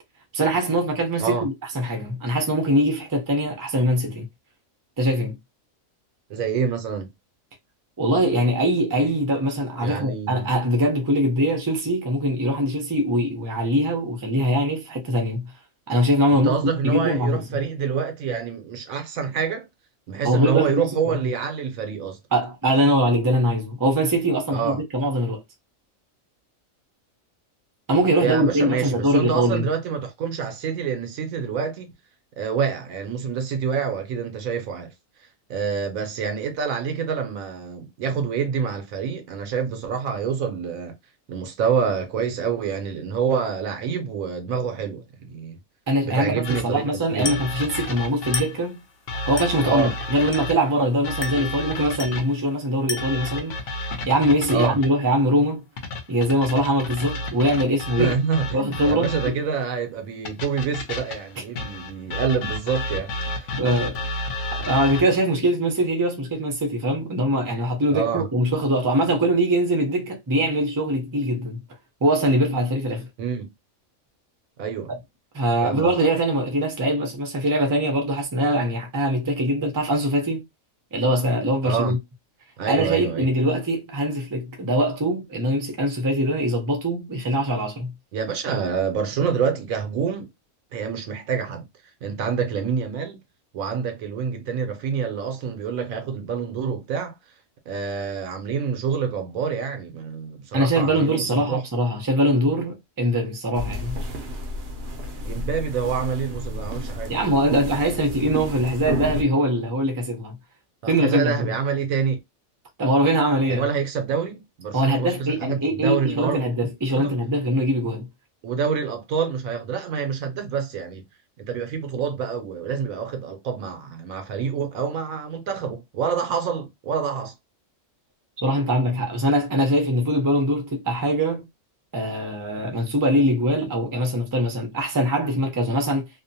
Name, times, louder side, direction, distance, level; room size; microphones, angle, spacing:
voice 1, 0.3-4.3 5.0-5.4 8.0-15.5 15.9-17.4 20.2-20.9 22.3-25.4 27.9-29.7 45.9-48.8 49.3-53.6 54.1-55.6 56.1-58.1 58.5-59.4 63.6-64.0 64.5-71.6 72.0-73.1 74.9-75.0 75.3-80.4 80.9-82.0 82.7-87.9 100.5-104.0 107.1-110.4 110.9-111.5 112.8-113.7 114.7-118.1 128.4-131.5 131.9-136.1, equal, 25° right, 0.5 m, -22 dB
voice 2, 6.3-7.1 9.8-10.4 16.3-19.7 20.1-22.2 24.5-24.8 28.2-31.9 32.4-34.9 35.5-40.9 41.3-45.6 46.0-47.4 49.6-49.9 54.5-54.8 58.0-63.5 67.9-68.3 73.2-73.5 74.6-74.9 75.6-75.9 81.6-82.0 82.6-83.3 88.1-90.3 90.7-91.7 92.0-93.2 93.5-97.1 97.7-101.6 105.2-107.1 110.8-112.2 113.5-116.4 116.9-117.1 118.4-121.1 121.4-127.3, right 6 dB, 80° right, 1.1 m, -27 dB
sound 1, 46.4-48.7 49.1-52.4 53.0-55.0 55.8-59.5 60.3-65.2, left 2 dB, 65° left, 1.0 m, -32 dB
Glass, 47.2-47.6 48.3-48.7 49.4-49.7 50.3-50.7 51.2-51.6 52.0-52.3 52.9-53.3, left 3 dB, 35° left, 0.5 m, -32 dB
sound 2, 103.5-109.2, right 1 dB, 60° right, 0.8 m, -31 dB
2.8 x 2.1 x 2.7 m
omnidirectional pair, 1.4 m